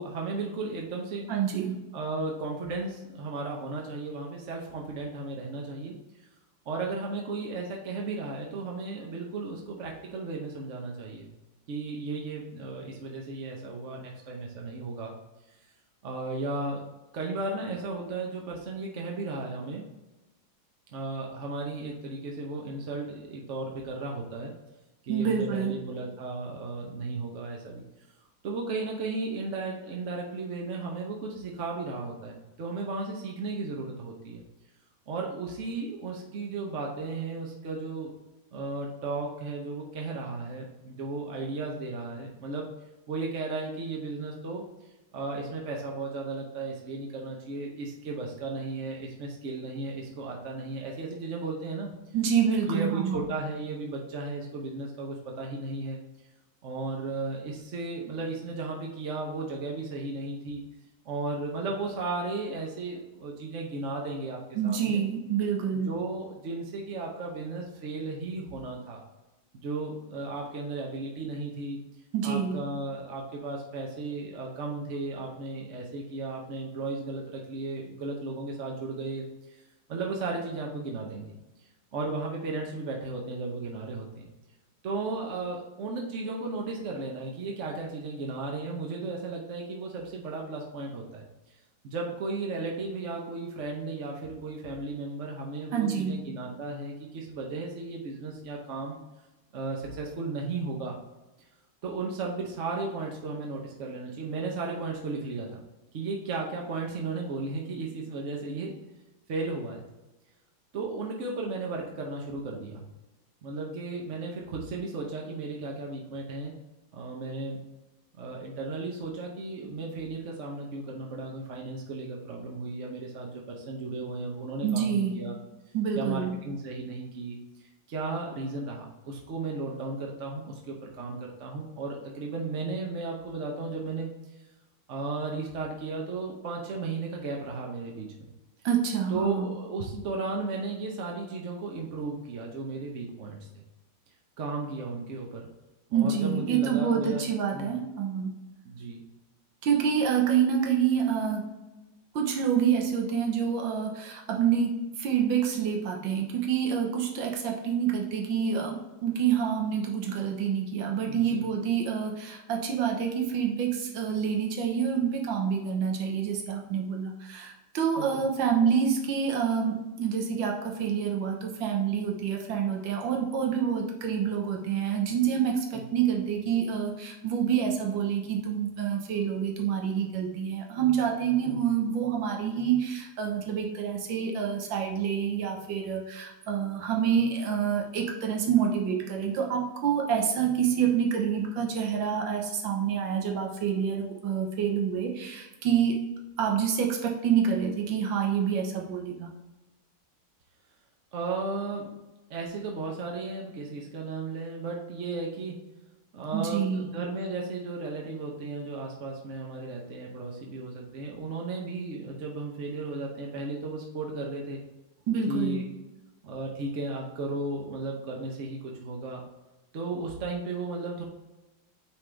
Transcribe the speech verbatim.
हमें बिल्कुल एकदम से हाँ जी। अ, कॉन्फिडेंस हमारा होना चाहिए, वहाँ पे सेल्फ कॉन्फिडेंट हमें रहना चाहिए। और अगर हमें कोई ऐसा कह भी रहा है, तो हमें बिल्कुल उसको प्रैक्टिकल वे में समझाना चाहिए कि ये ये अ, इस वजह से ये ऐसा हुआ, नेक्स्ट टाइम ऐसा नहीं होगा। अ, या कई बार ना ऐसा होता है, जो पर्सन ये कह भी रहा है हमें, अ, हमारी एक तरीके से वो इंसल्ट एक तौर पे कर रहा होता है कि हमने बिल्कुल। पहले ही बोला था, अ, नहीं होगा ऐसा भी। तो वो कहीं न कहीं इनडायरेक्ट इनडायरेक्टली वे में हमें वो कुछ सिखा भी रहा होता है। तो हमें वहाँ से सीखने की ज़रूरत होती है। और उसी उसकी जो बातें हैं, उसका जो अ, टॉक है, जो वो कह रहा है, जो वो आइडियाज़ दे रहा है, मतलब वो ये कह रहा है कि ये बिज़नेस तो अ, इसमें पैसा बहुत ज़्यादा लगता है, इसलिए नहीं करना चाहिए, इसके बस का नहीं है, इसमें स्किल नहीं है, इसको आता नहीं है, ऐसी-ऐसी चीज़ें बोलते हैं ना। जी, ये बिल्कुल, अभी हाँ, हाँ। छोटा है, ये अभी बच्चा है, इसको बिज़नेस का कुछ पता ही नहीं है। और अ, इससे मतलब इसने जहाँ पे किया वो जगह भी सही नहीं थी। और मतलब वो सारे ऐसे अ, चीज़ें गिना देंगे आपके जी, सामने, बिल्कुल। जो जिनसे कि आपका बिज़नेस फ़ेल ही होना था। जो अ, आपके अंदर एबिलिटी नहीं थी, जी। आपका आपके पास पैसे अ, कम थे, आपने ऐसे किया, आपने एम्प्लॉइज़ गलत रख लिए, गलत लोगों के साथ जुड़ गए। मतलब वो सारी चीज़ें आपको गिना देंगे। और वहाँ पे पेरेंट्स भी बैठे होते हैं जब वो गिना रहे होते हैं। तो अ, उन चीज़ों को नोटिस कर लेना है कि ये क्या-क्या चीज़ें गिना रहे हैं। मुझे तो ऐसा लगता है कि वो सबसे बड़ा प्लस पॉइंट होता है। जब कोई रिलेटिव या कोई फ्रेंड या फिर कोई फैमिली मेंबर हमें हाँ वो जी। चीज़ें गिनाता है कि किस वजह से ये बिज़नेस या काम अ, सक्सेसफुल नहीं होगा, तो उन सब सारे पॉइंट्स को हमें नोटिस कर लेना चाहिए। मैंने सारे पॉइंट्स को लिख लिया था कि ये क्या-क्या पॉइंट्स इन्होंने बोले हैं कि इस-इस वजह से ये फेल हुआ है। तो उनके ऊपर मैंने वर्क करना शुरू कर दिया। मतलब कि मैंने फिर खुद से भी सोचा कि मेरे क्या-क्या वीक पॉइंट हैं। अ, मैंने अ, इंटरनली सोचा कि मैं फेलियर का सामना क्यों करना पड़ा? कोई फाइनेंस को लेकर प्रॉब्लम हुई, या मेरे साथ जो पर्सन जुड़े हुए हैं उन्होंने काम जी, नहीं किया, या बिल्कुल। मार्केटिंग सही नहीं की, क्या रीज़न रहा? उसको मैं नोट डाउन करता हूँ, उसके ऊपर काम करता हूँ। और तकरीबन मैंने मैं आपको बताता हूँ, जब मैंने अ, रीस्टार्ट किया तो पाँच छह महीने का गैप रहा मेरे बीच में। अच्छा, तो हाँ। उस दौरान मैंने ये सारी चीज़ों को इम्प्रूव किया, जो मेरे वीक पॉइंट्स थे, काम किया उनके ऊपर। और जी, जब मुझे ये तो लगा बहुत मेरा अच्छी बात है। हुँ, अम, जी, क्योंकि अ, कहीं न कहीं अ, कुछ लोग ही ऐसे होते हैं जो अ, अपने फीडबैक्स ले पाते हैं क्योंकि अ, कुछ तो एक्सेप्ट ही नहीं करते कि अ, कि हाँ, हमने तो कुछ गलत ही नहीं किया। बट ये जी, बहुत ही अ, अच्छी बात है कि फीडबैक्स अ, लेने चाहिए और उन पे काम भी करना चाहिए, जैसे आपने बोला। तो बिल्कुल। अ, फैमिलीज़ के अ, जैसे कि आपका फेलियर हुआ तो फैमिली होती है, फ्रेंड होते हैं और और भी बहुत करीब लोग होते हैं जिनसे हम एक्सपेक्ट नहीं करते कि अ, वो भी ऐसा बोले कि तुम अ, फेल हो गए, तुम्हारी ही गलती है। हम चाहते हैं कि अ, वो हमारी ही अ, मतलब एक तरह से अ, साइड लें या फिर अ, हमें अ, एक तरह से मोटिवेट करें। तो आपको ऐसा किसी अपने करीब का चेहरा ऐसा सामने आया जब आप फेलियर अ, फेल हुए कि आप जिससे एक्सपेक्ट ही नहीं कर रहे थे कि हाँ, ये भी ऐसा बोलेगा? अ, ऐसे तो बहुत सारे हैं, अब किस-किसका नाम लें, बट ये है कि अ, जी। ग घर में जैसे जो रिलेटिव होते हैं, जो आस-पास में हमारे रहते हैं, पड़ोसी भी हो सकते हैं, उन्होंने भी जब हम फेलियर हो जाते हैं, पहले तो वो सपोर्ट कर रहे थे बिल्कुल। कि अ, ठीक है आप करो, मतलब करने से ही कुछ होगा। तो उस टाइम पे वो मतलब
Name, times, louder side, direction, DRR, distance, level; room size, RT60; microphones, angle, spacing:
voice 1, 0.0-1.3 1.9-6.0 6.7-11.3 11.7-15.1 16.0-16.8 17.1-19.8 20.9-24.5 25.0-27.8 28.4-34.4 35.1-38.1 38.5-42.7 43.1-44.6 45.1-51.9 52.7-56.0 56.6-60.7 61.0-65.1 65.9-69.0 69.5-71.8 72.2-79.6 79.9-81.4 81.9-84.3 84.8-91.6 91.8-99.0 99.5-101.0 101.8-105.6 105.9-108.8 109.3-109.8 110.7-112.8 113.4-116.6 116.9-117.6 118.2-125.3 125.9-134.1 134.9-138.1 139.1-143.6 144.4-145.5 145.9-147.2 147.5-147.8 148.6-149.0 161.0-161.4 168.0-168.2 175.7-175.8 181.4-181.6 201.1-202.0 202.3-205.6 206.1-214.6 215.3-215.7 216.2-219.2 219.7-221.0, right 3 dB, 50° right, -1 dB, 1.0 m, -35 dB
voice 2, 1.3-1.8 25.1-25.8 52.1-53.3 64.6-65.9 72.1-72.6 95.7-96.2 124.6-125.1 125.7-126.4 138.7-139.5 145.9-148.4 149.6-151.5 152.1-196.0 196.4-199.3 206.3-206.9 215.1-215.6, right 7 dB, 85° right, 1 dB, 1.7 m, -27 dB
8.8 x 3.8 x 3.3 m, 1.0 s
omnidirectional pair, 2.0 m